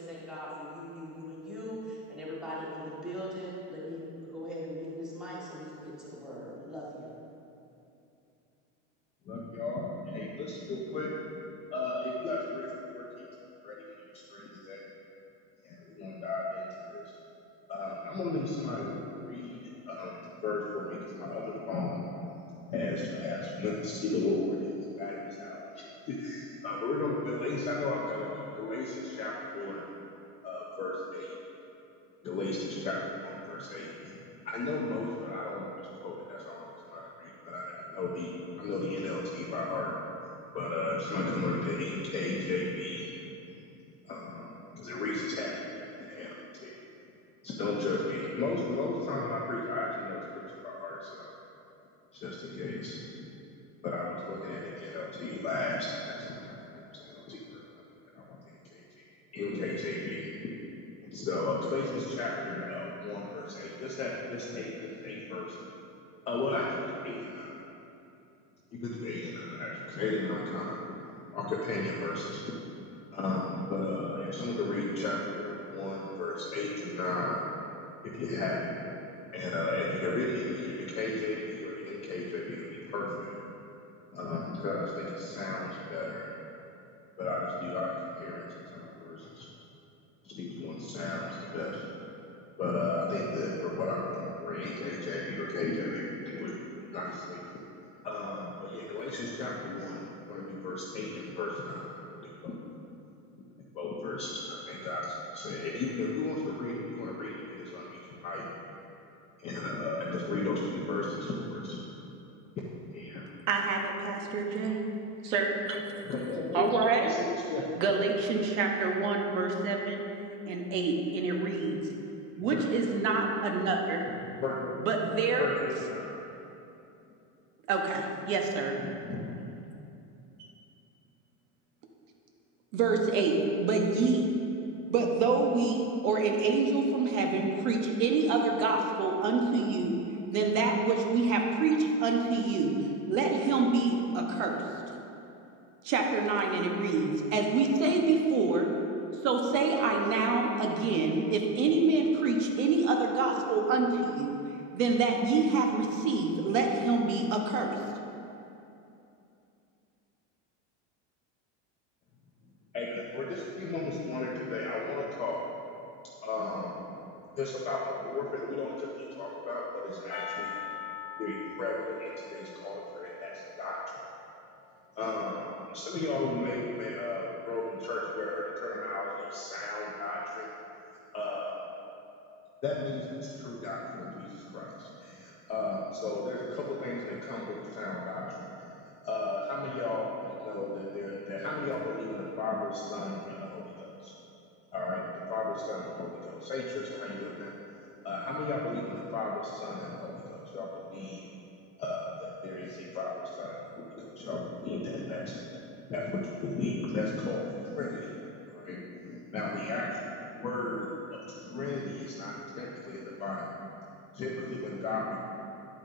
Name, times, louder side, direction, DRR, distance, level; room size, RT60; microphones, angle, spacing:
voice 1, 0.0-7.1, equal, ahead, -9 dB, 1.7 m, -40 dB
voice 2, 9.2-11.1 11.7-13.3 13.6-14.8 15.6-17.1 17.7-19.6 19.9-22.0 22.5-24.7 25.0-29.8 30.4-31.4 32.2-34.1 34.4-40.0 40.5-43.2 43.5-43.6 44.0-45.7 46.0-46.7 47.4-51.4 52.1-53.3 53.8-57.6 58.2-59.1 59.3-60.3 61.0-65.6 66.3-67.6 68.7-70.8 71.3-72.5 73.1-77.4 78.0-78.8 79.3-83.3 84.1-86.3 87.2-89.5 90.2-91.9 92.6-96.6 96.9-97.4 98.0-102.6 103.7-108.5 109.4-111.9 112.9-113.3 116.0-116.7 117.1-117.7 122.5-122.6 124.2-124.7 125.4-126.2 129.0-129.5 162.7-165.4 166.2-166.9 167.4-170.6 171.2-174.1 174.9-180.5 181.1-181.6 182.6-188.5 189.0-194.1 194.7-197.5 198.0-201.3 201.8-205.4 205.9-208.2 208.5-209.9 210.3-213.4 214.1-215.2, left 3 dB, 20° left, -4 dB, 0.3 m, -35 dB
voice 3, 113.5-114.8 115.2-115.9 116.5-117.1 117.8-121.8 122.4-124.0 124.8-125.4 127.7-128.7 130.4-130.5 132.7-134.3 134.9-140.0 140.3-142.7 143.1-144.6 145.8-148.7 149.2-154.4 154.7-157.8, right 4 dB, 80° right, 2 dB, 1.2 m, -27 dB
Percussion, 170.1-174.6, left 8 dB, 65° left, 0.7 m, -43 dB
10.5 x 8.6 x 2.7 m, 2.8 s
supercardioid pair, 170°, 37 cm